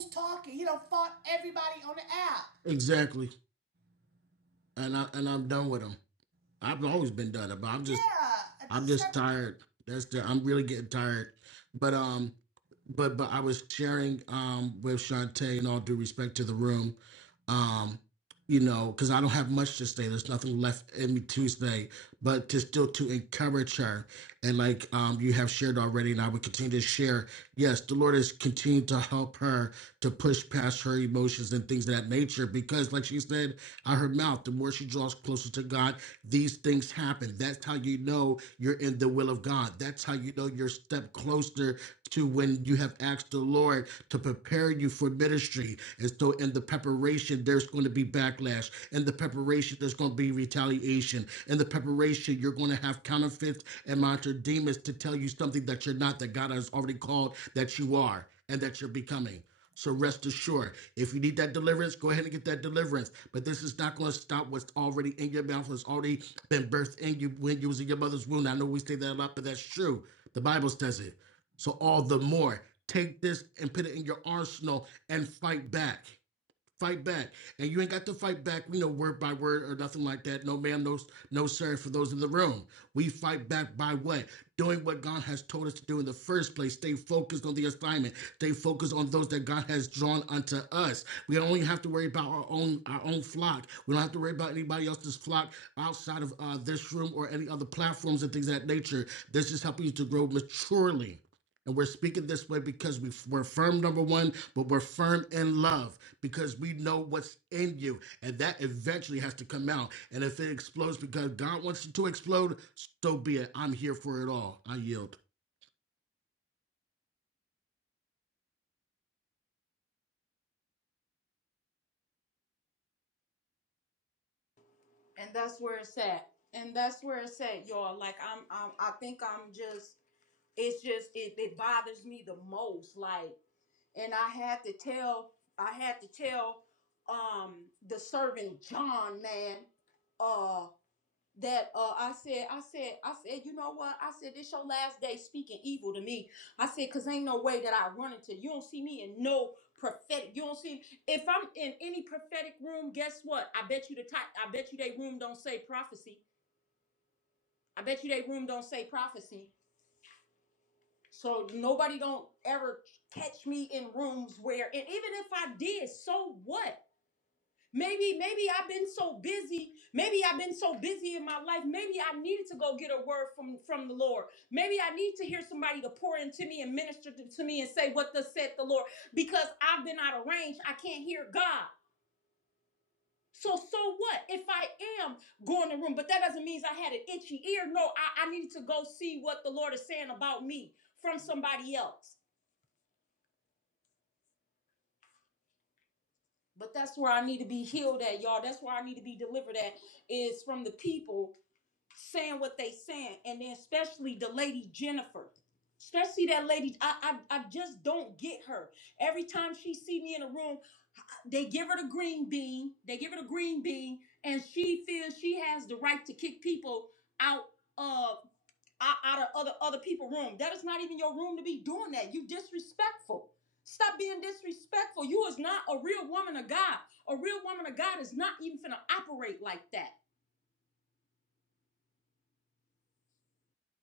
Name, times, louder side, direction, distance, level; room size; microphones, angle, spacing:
voice 1, 0.0-2.5 7.9-9.1, right 5 dB, 60° right, 1.0 m, -33 dB
voice 2, 2.7-3.3 4.8-6.0 6.6-8.0 8.7-9.5 9.9-12.3 13.0-18.0 18.5-58.2 58.5-59.4 59.8-70.0 70.3-71.1 71.6-72.6 72.9-76.1 76.8-101.2 101.7-115.1, right 4 dB, 80° right, 0.4 m, -31 dB
voice 3, 125.2-126.2 126.5-129.9 130.6-133.3 133.9-135.3 135.6-136.6 137.1-139.6 140.2-140.7 141.4-149.5 149.8-156.2 157.8-159.4 160.0-160.2 161.1-162.8 163.1-166.8 167.7-181.7 183.3-190.7 191.0-191.9 196.6-201.3 201.9-205.3 205.8-210.6 211.1-214.0 214.2-216.8 217.2-217.4 217.8-218.2 218.8-223.2 223.7-226.8 227.1-229.9, left 3 dB, 45° left, 0.7 m, -35 dB
11.0 x 4.1 x 3.0 m
head